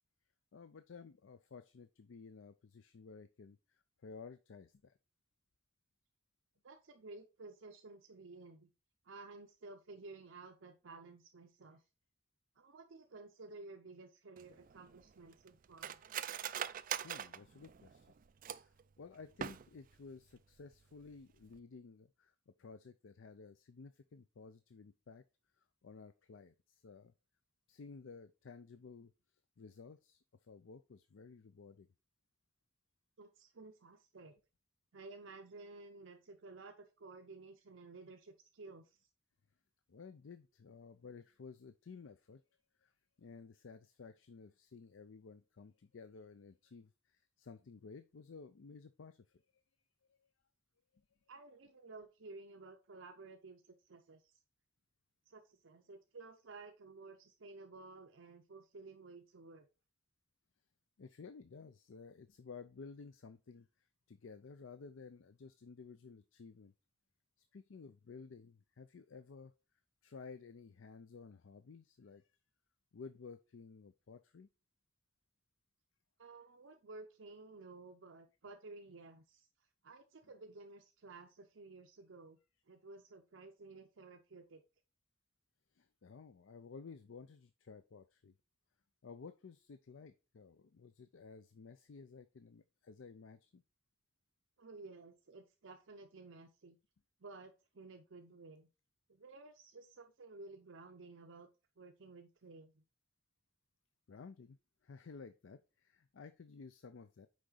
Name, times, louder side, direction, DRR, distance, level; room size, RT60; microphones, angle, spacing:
voice 1, 0.5-5.0 17.0-18.1 18.5-25.2 25.6-27.1 27.7-29.1 29.6-31.9 39.9-42.4 42.8-42.9 43.2-49.4 50.1-50.3 50.9-51.0 61.0-66.7 67.5-69.5 70.0-72.3 72.9-74.5 85.7-88.3 89.0-93.6 104.1-107.3, left 4 dB, 80° left, 11 dB, 0.5 m, -54 dB
voice 2, 6.6-8.7 9.0-11.8 12.6-16.0 33.2-34.4 34.9-39.0 51.3-54.3 55.3-59.7 76.2-79.5 79.8-82.4 82.7-84.6 94.6-96.8 97.2-98.7 99.1-101.5 101.8-102.8, right 3 dB, 80° right, 4 dB, 0.7 m, -54 dB
Cutlery silverware, 14.4-18.8 19.3-20.0 20.3-20.4 20.7-21.1 21.4-21.6, right 9 dB, 45° right, 0.4 m, -43 dB
6.3 x 4.9 x 4.0 m, 0.30 s
head